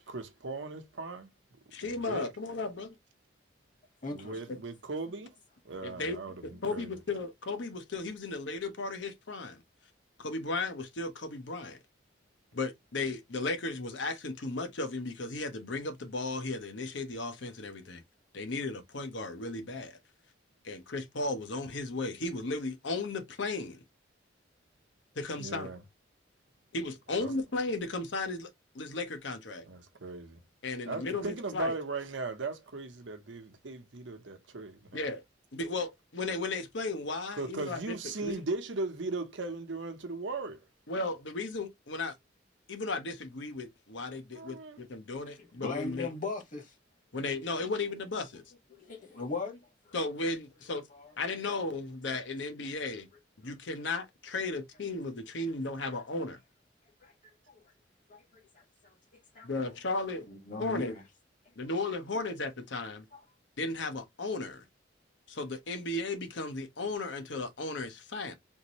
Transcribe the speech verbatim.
Chris Paul in his prime. Shima, come on up, bro. With with Kobe. Uh, if they, if Kobe was still Kobe was still he was in the later part of his prime. Kobe Bryant was still Kobe Bryant, but they the Lakers was asking too much of him because he had to bring up the ball, he had to initiate the offense and everything. They needed a point guard really bad, and Chris Paul was on his way. He was literally on the plane to come yeah. sign. He was on the plane to come sign his this Laker contract. That's crazy. And in the middle of thinking about fight, it right now, that's crazy that they they vetoed that trade. Man. Yeah. Well, when they when they explain why, because you've seen they should have vetoed Kevin Durant to the Warriors. Well, the reason when I, even though I disagree with why they did with, with them doing it, but blame them buses. When they no, it wasn't even the buses. What? So when so I didn't know that in the N B A you cannot trade a team if the team don't have an owner. The Charlotte Hornets, the New Orleans Hornets at the time, didn't have an owner. So the N B A becomes the owner until the owner is found.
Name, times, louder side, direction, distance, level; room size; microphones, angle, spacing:
voice 1, 0.1-1.3 1.8-2.3 4.1-5.3 5.6-6.9 25.4-25.8 27.2-27.3 29.6-30.4 30.9-35.1 37.4-40.6 44.3-44.8, right 3 dB, 75° right, 0.8 m, -38 dB
voice 2, 1.7-3.0 4.5-4.6 5.8-9.6 10.2-11.8 12.5-18.0 18.3-20.0 20.6-23.8 25.2-25.7 26.7-29.6 30.6-31.8 34.9-35.2 35.5-38.4 40.9-42.1 42.7-46.1 47.1-48.4 49.9-50.9 51.2-53.1 53.4-56.4 59.4-60.3 60.6-60.9 61.6-63.1 63.6-64.6 65.3-68.3, left 3 dB, 75° left, 0.9 m, -35 dB
voice 3, 4.0-4.6 6.5-6.6 45.4-46.7 48.7-49.6 49.8-49.9 50.9-51.1 53.4-53.5 57.0-57.1 57.5-57.6 58.1-59.5 60.2-61.0 63.1-63.2, left 3 dB, 45° left, 1.3 m, -39 dB
3.6 x 2.6 x 2.9 m
head